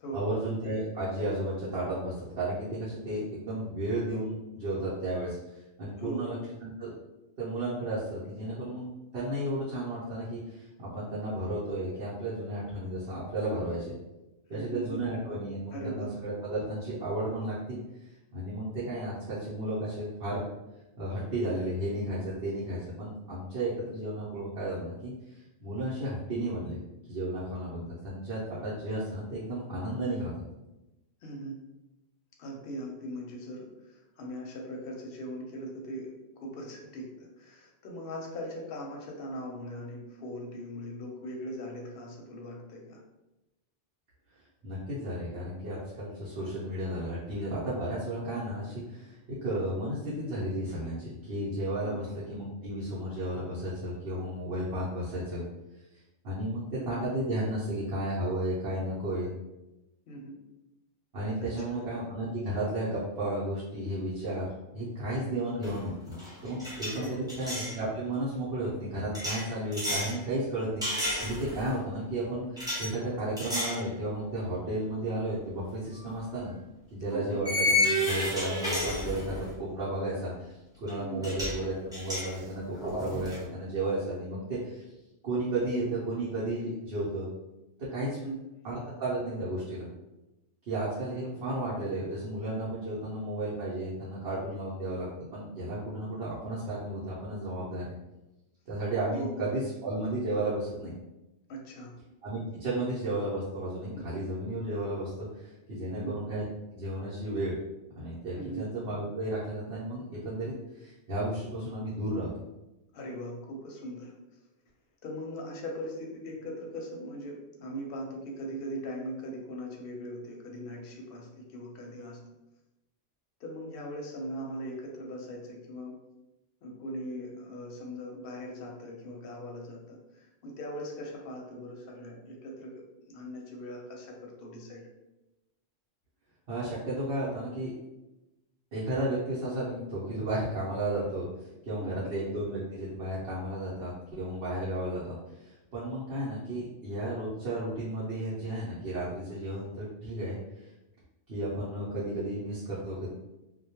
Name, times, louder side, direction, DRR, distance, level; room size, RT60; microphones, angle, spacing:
voice 1, 0.1-6.3 6.6-6.9 7.4-8.9 9.1-13.9 14.5-17.8 18.3-20.4 21.0-26.8 27.1-30.3 44.6-55.4 56.2-59.3 61.1-64.4 64.7-66.1 66.4-76.5 76.9-84.8 85.2-87.3 87.9-88.2 88.6-89.9 90.6-95.1 95.3-97.9 98.7-100.9 102.2-106.4 106.7-107.5 107.9-112.3 136.5-137.7 138.7-141.3 141.6-150.7 151.3-153.1, right 1 dB, 65° right, -8 dB, 0.9 m, -33 dB
voice 2, 14.5-15.0 15.7-16.1 31.2-31.6 32.4-43.0 51.8-52.1 56.7-57.0 60.1-60.4 61.4-61.9 65.2-65.4 66.9-67.3 77.1-77.4 80.9-81.2 88.1-88.4 99.1-99.5 101.5-102.0 103.9-104.0 105.9-106.1 108.3-108.6 112.9-114.1 115.0-122.2 123.4-125.9 126.6-134.9 141.8-142.1, equal, 65° left, 0 dB, 0.7 m, -40 dB
sound 1, 65.6-65.9 66.1-67.7 69.1-70.2 70.8-71.7 72.6-72.9 73.4-73.8 74.3-74.4 76.0-76.1 77.5-79.5 80.9-81.0 81.2-81.6 81.9-83.4, left 1 dB, 5° right, 0.5 m, -31 dB
2.2 x 2.1 x 2.8 m, 0.98 s
omnidirectional pair, 1.2 m